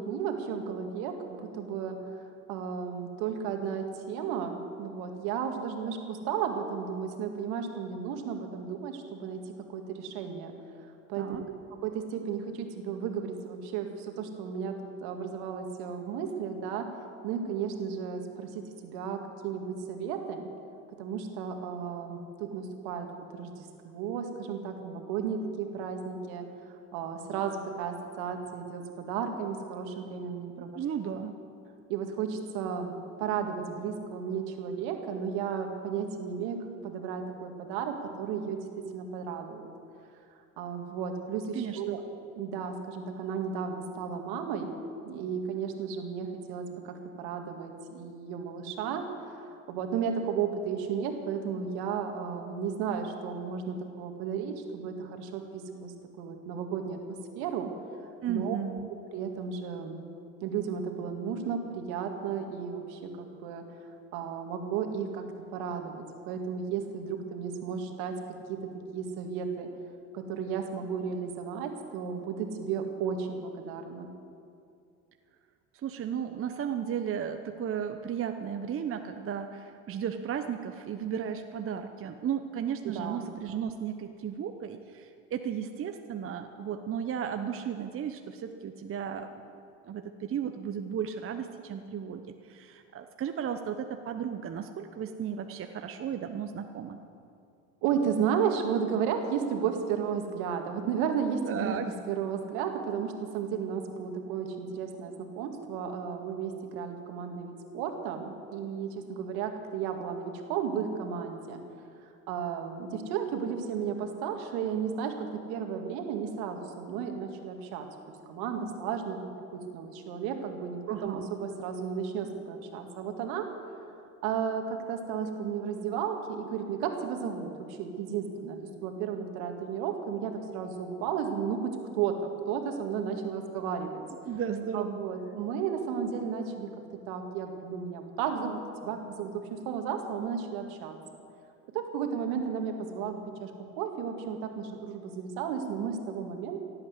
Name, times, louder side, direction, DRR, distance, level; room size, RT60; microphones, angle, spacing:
voice 1, 0.0-2.2 2.5-9.4 9.7-10.5 11.1-14.7 15.0-16.9 17.2-20.5 21.0-23.1 23.3-30.8 31.9-39.7 40.6-42.0 42.4-44.7 45.1-49.4 49.7-57.0 57.3-57.7 58.3-58.6 59.1-60.1 60.4-63.6 64.1-65.2 65.5-68.2 68.5-68.6 68.9-69.7 70.1-74.1 82.8-83.3 97.8-111.6 112.3-117.9 118.3-123.5 124.2-134.0 134.7-136.7 137.1-141.0 141.7-143.5 143.8-146.6, right 7 dB, 65° right, 4 dB, 2.0 m, -34 dB
voice 2, 30.6-31.4 41.5-42.0 58.2-58.9 75.8-89.3 89.9-92.2 92.5-97.0 101.5-101.9 120.9-121.3 134.3-135.0, right 8 dB, 35° right, 7 dB, 0.9 m, -34 dB
16.5 x 8.6 x 8.1 m, 2.4 s
hypercardioid pair, 80°, 40 cm